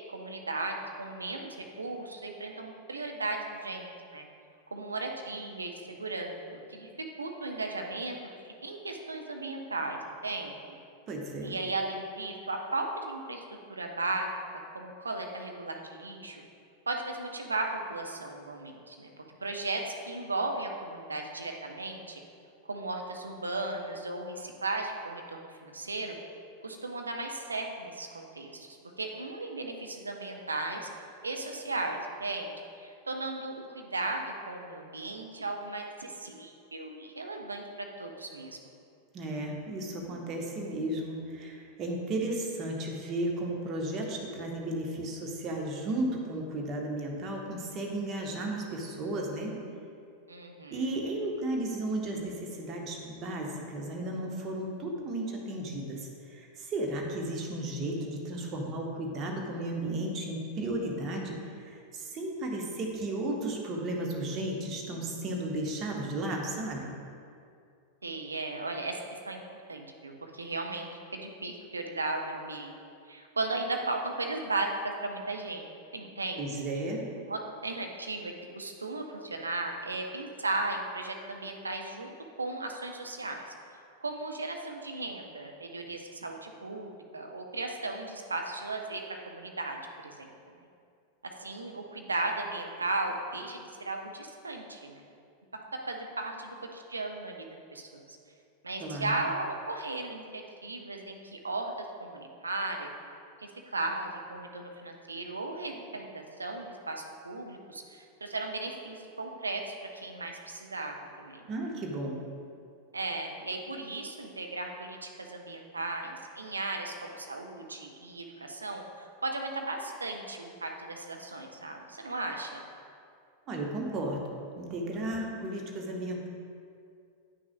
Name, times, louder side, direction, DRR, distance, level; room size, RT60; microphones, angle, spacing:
voice 1, 0.1-4.3 4.7-8.2 8.4-10.6 11.4-13.4 13.7-14.3 14.7-16.4 16.9-19.1 19.4-22.2 22.7-26.2 26.6-30.9 31.2-38.6 50.3-50.9 68.0-69.0 69.3-72.7 73.1-75.7 75.9-76.5 77.3-82.1 82.4-83.4 84.0-90.5 91.4-95.0 95.5-98.2 98.6-101.7 102.0-102.9 103.4-111.5 112.9-122.6, right 2 dB, 75° right, 3 dB, 0.6 m, -36 dB
voice 2, 11.1-11.5 39.1-49.5 50.7-66.9 76.4-77.0 98.8-99.2 111.5-112.2 123.5-124.2 124.6-126.3, right 1 dB, 30° right, 0 dB, 1.0 m, -34 dB
9.3 x 6.0 x 2.2 m, 2.4 s
figure-of-eight pair, 90°, 0 cm